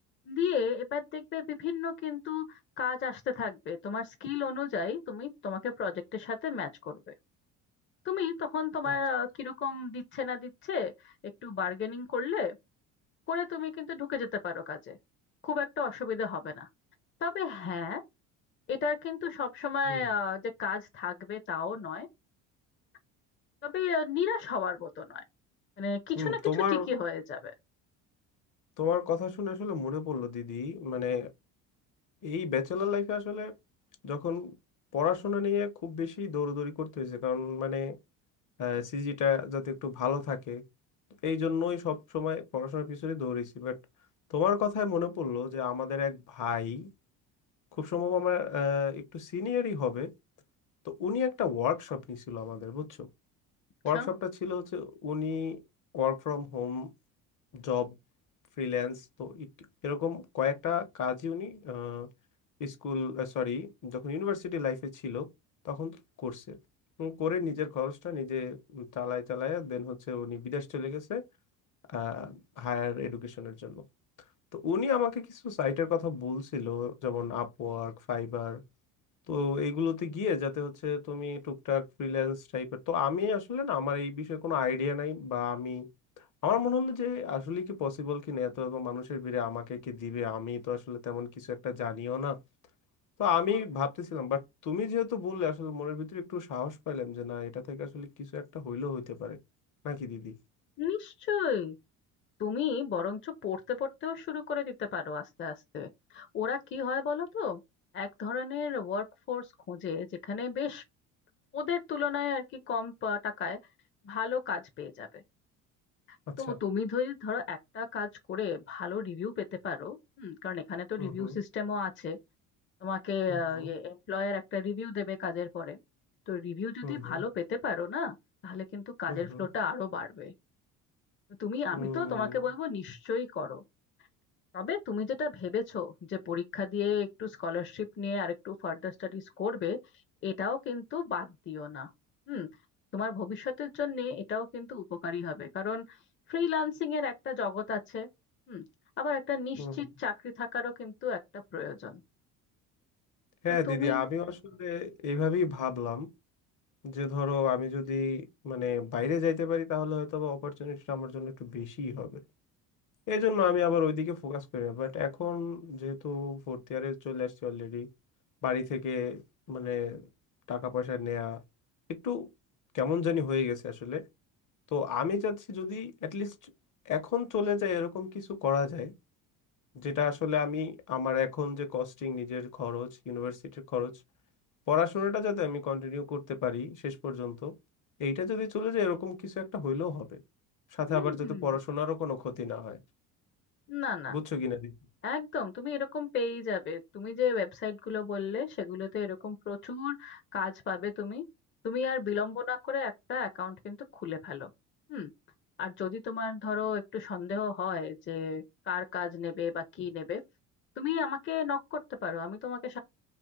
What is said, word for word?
দিয়ে এবার দেখবে বিভিন্ন কিন্তু কাজ আসতে থাকবে, তোমার স্কিল অনুযায়ী তুমি তোমাকে প্রজেক্টের সাথে ম্যাচ করবে। তুমি তখন তোমার আচ্ছা। আহ, কিরকম দিচ্ছে না দিচ্ছে একটু বার্গেনিং করলে, করে তুমি কিন্তু ঢুকে যেতে পারো কাজে। খুব একটা অসুবিধা হবে না। তবে হ্যাঁ, এটা কিন্তু সবসময় হুম। আহ, যে কাজ থাকবে তাও নয়। তবে আহ, নিরাশ হওয়ার মতো নয়, মানে কিছু হুম, না কিছু তোমার ঠিকই হয়ে যাবে। তোমার কথা শুনে আসলে মনে পড়লো দিদি, মানে এই ব্যাচেলর লাইফে আসলে যখন পড়াশোনা নিয়ে খুব বেশি দৌড়াদৌড়ি করতে হয়েছে, কারণ মানে সিজিটা যাতে একটু ভালো থাকে, এই জন্যই সব সময় পড়াশোনার পিছনে দৌড়েছি। বাট তোমার কথায় মনে পড়লো যে আমাদের এক ভাই, খুব সম্ভব আমার আহ, একটু সিনিয়রই হবে, তো উনি একটা ওয়ার্কশপ নিয়েছিল আমাদের, বুঝছো। আচ্ছা। ওয়ার্কশপটা ছিল হচ্ছে উনি work from home job, freelance, তো ইট- এরকম কয়েকটা কাজই উনি স্কুল সরি যখন ইউনিভার্সিটি লাইফে ছিল তখন করছে। উম, করে নিজের খরচটা নিজে চালায় চালায় দেন হচ্ছে উনি বিদেশ চলে গেছে হায়ার এডুকেশনের জন্য। তো উনি আমাকে কিছু সাইটের কথা বলছিল, যেমন আপওয়ার্ক, ফাইবার, তো এইগুলোতে গিয়ে যাতে হচ্ছে তুমি টুকটাক ফ্রিল্যান্স টাইপের। তো আমি আসলে না, আমার এই বিষয়ে কোনো আইডিয়া নাই, বা আমি আমার মনে হলো যে আসলে কি পসিবল কি না, এত এত মানুষের ভিড়ে আমাকে কি দিবে, আমি তো আসলে তেমন কিছু একটা জানিও না। তো আমি ভাবতেছিলাম, বাট তুমি যেহেতু বললে আসলে মনের ভিতরে একটু সাহস পাইলাম যে না, এটা থেকে আসলে কিছু একটা হইলেও হইতে পারে, নাকি দিদি? নিশ্চয়ই। তুমি বরঞ্চ পড়তে পড়তেও শুরু করে দিতে পারো আস্তে আস্তে। ওরা কি হয় বলো তো, এক ধরনের ওয়ার্ক ফোর্স খোঁজে যেখানে বেশ ওদের তুলনায় আর কি কম পা- টাকায় ভালো কাজ পেয়ে যাবে। তো আচ্ছা। তুমি ধরে ধরো একটা কাজ করে ভালো রিভিউ পেতে পারো। হুম, কারণ এখানে তো হুম রিভিউ হুম সিস্টেমও আছে। তোমাকে হুম হুম এমপ্লয়ার একটা রিভিউ দেবে কাজের পরে। তো রিভিউ যদি হুম হুম ভালো পেতে পারো না, তাহলে কিন্তু হুম কাজের হুম ফ্লোটা আরো বাড়বে। তো তুমি, আমি তো তোমাকে হুম বলবো নিশ্চয়ই করো। তবে তুমি যেটা ভেবেছো যে পরীক্ষা দিয়ে একটু স্কলারশিপ নিয়ে আর একটু ফার্দার স্টাডিজ করবে, এটাও কিন্তু বাদ দিও না। হুম। তোমার ভবিষ্যতের জন্য এটাও কিন্তু উপকারী হবে, কারণ ফ্রিল্যান্সিং এর একটা জগৎ আছে। হুম। আবার একটা হুম। নিশ্চিত চাকরি থাকারও কিন্তু একটা প্রয়োজন। তো হ্যাঁ দিদি, তুমি, আমি আসলে এইভাবেই ভাবলাম যে ধরো আমি যদি মানে বাইরে যাইতে পারি তাহলে হয়তো অপরচুনিটিটা আমার জন্য একটু বেশিই হবে। এই জন্য আমি আবার ওইদিকে ফোকাস করি। বাট এখন যেহেতু ফোর্থ ইয়ারে চলে আসছি অলরেডি, বাড়ি থেকে মানে টাকা পয়সা নেয়া একটু কেমন জানি হয়ে গেছে আসলে। তো আমি চাচ্ছি যদি অ্যাটলিস্ট এখন চলে যায় এরকম কিছু করা যায়, যেটা আসলে আমি আমার এখন যে কস্টিং, নিজের খরচ, ইউনিভার্সিটির খরচ, পড়াশোনাটা যাতে আমি কন্টিনিউ করতে পারি শেষ পর্যন্ত, এইটা যদি চলে যায় এরকম কিছু একটা হইলেও হবে, সাথে হুম আবার যাতে হুম, পড়াশোনারও কোনো ক্ষতি না হয়। না না, বুঝছো কিনা দিদি? একদম তুমি এরকম পেয়েই যাবে। তুমি যে ওয়েবসাইট গুলো বললে সেগুলোতে এরকম প্রচুর কাজ পাবে তুমি। তুমি আর বিলম্ব না করে একটা অ্যাকাউন্ট কিন্তু খুলে ফেলো। হুম। আর যদি তোমার ধরো একটু সন্দেহ হয় যে কার কাজ নেবে বা কি নেবে, তুমি আমাকে নক করতে পারো, আমি তোমাকে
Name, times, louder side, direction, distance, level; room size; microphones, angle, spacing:
voice 1, 0.3-7.0 8.0-11.1 11.4-12.6 13.3-15.0 15.4-16.7 17.2-18.0 18.7-22.1 23.6-25.2 25.8-27.5 53.9-54.1 93.5-93.6 100.8-101.8 102.4-107.6 107.9-110.8 111.5-113.6 114.0-115.2 116.4-122.2 122.8-125.8 126.3-128.2 128.4-130.3 131.4-133.6 134.5-139.8 140.2-141.9 142.3-142.5 142.9-146.0 146.3-148.1 148.5-148.6 149.0-151.2 151.5-152.0 153.5-154.0 190.9-191.6 193.7-194.2 195.0-201.2 201.6-204.5 204.9-205.1 205.6-210.2 210.8-212.8, left 6 dB, 30° left, 0.6 m, -33 dB
voice 2, 26.2-26.9 28.8-31.3 32.2-33.5 34.0-34.5 34.9-38.0 38.6-40.6 41.2-43.8 44.3-46.9 47.8-50.1 50.8-53.1 53.8-55.6 55.9-56.9 57.5-57.9 58.6-59.5 59.8-62.1 62.6-65.3 65.6-66.6 67.0-71.2 71.9-73.8 74.5-78.6 79.3-85.9 86.4-92.4 93.2-99.4 99.8-100.3 116.5-116.6 121.0-121.4 123.3-123.7 126.8-127.2 129.1-129.5 131.7-132.4 149.6-149.8 153.4-156.1 156.8-162.2 163.1-167.9 168.4-169.2 169.5-170.1 170.5-171.4 171.9-172.3 172.7-174.0 174.7-176.5 176.9-178.9 179.7-183.9 184.7-187.5 188.0-190.2 190.7-192.8 194.1-194.7, left 7 dB, 50° left, 0.9 m, -32 dB
2.5 x 2.4 x 3.7 m
supercardioid pair, 80°, 39 cm